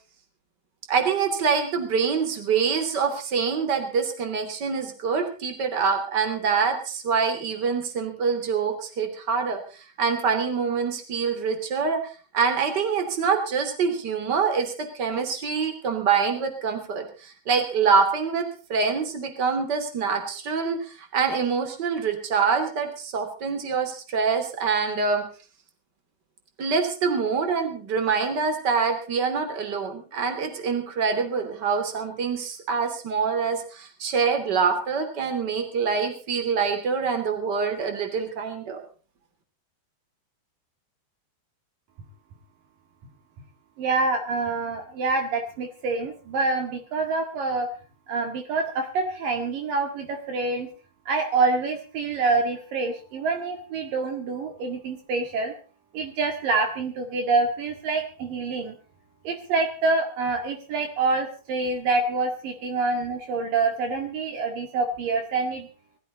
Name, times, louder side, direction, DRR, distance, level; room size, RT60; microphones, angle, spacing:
voice 1, 0.9-9.6 10.0-12.0 12.3-25.2 26.6-38.8, right 5 dB, 30° right, 6 dB, 3.2 m, -25 dB
voice 2, 43.8-47.7 48.1-50.7 51.1-55.6 55.9-58.7 59.2-65.7, right 3 dB, 65° right, 5 dB, 3.5 m, -26 dB
20.5 x 14.5 x 4.1 m, 0.37 s
omnidirectional pair, 4.5 m